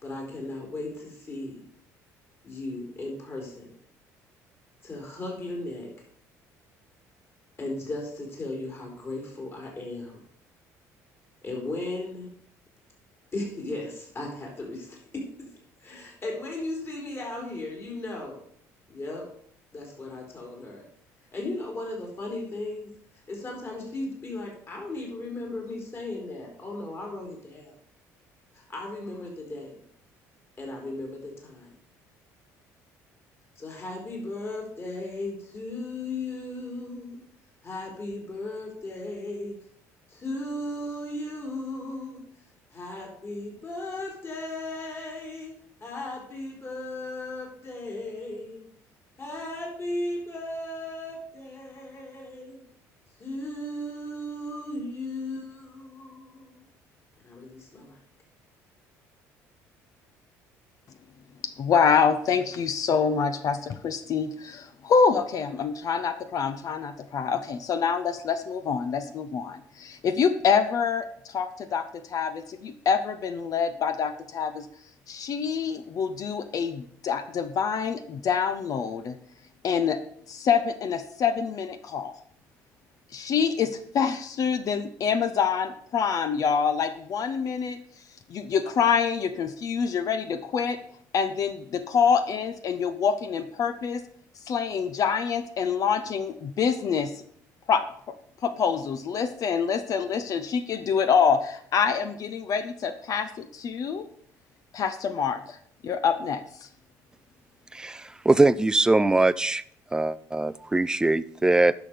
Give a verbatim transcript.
but I cannot wait to see you in person, to hug your neck, and just to tell you how grateful I am. And when, yes, I have to receive. And when you see me out here, you know, yep, that's what I told her. And you know, one of the funny things is sometimes she'd be like, I don't even remember me saying that. Oh no, I wrote it down. I remember the day, and I remember the time. So happy birthday to you. Happy birthday to you. Happy birthday. Happy birthday. Happy birthday to you. And I release my mic. Wow, thank you so much, Pastor Christy. Whew, okay, I'm, I'm trying not to cry. I'm trying not to cry. Okay, so now let's let's move on. Let's move on. If you've ever talked to Doctor Tavis, if you've ever been led by Doctor Tavis, she will do a d- divine download in seven in a seven-minute call. She is faster than Amazon Prime, y'all. Like one minute, you, you're crying, you're confused, you're ready to quit, and then the call ends and you're walking in purpose, slaying giants, and launching business pro- proposals. Listen, listen, listen. She can do it all. I am getting ready to pass it to Pastor Mark. You're up next. Well, thank you so much. I uh, appreciate that.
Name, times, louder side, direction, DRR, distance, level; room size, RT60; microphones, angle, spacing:
voice 1, 0.0-1.6 2.4-3.7 4.8-5.9 7.6-10.2 11.4-12.3 13.3-15.3 15.8-18.4 18.9-19.3 19.7-20.9 21.3-22.9 23.3-27.7 28.5-29.8 30.6-31.7 33.6-37.2 37.6-39.6 40.1-42.3 42.7-48.7 49.2-52.6 53.2-56.7 57.2-58.0, left 2 dB, 35° left, 0 dB, 4.0 m, -36 dB
voice 2, 61.4-74.7 75.1-79.2 79.6-80.0 80.3-82.1 83.1-87.8 88.3-90.8 91.1-94.0 94.5-97.2 97.7-97.8 98.4-104.1 104.7-105.6 105.8-106.7, left 6 dB, 55° left, 10 dB, 0.8 m, -26 dB
voice 3, 107.7-109.6 109.9-111.7, right 2 dB, 10° right, 17 dB, 0.5 m, -22 dB
10.5 x 6.1 x 5.2 m, 0.62 s
supercardioid pair, 75°, 7 cm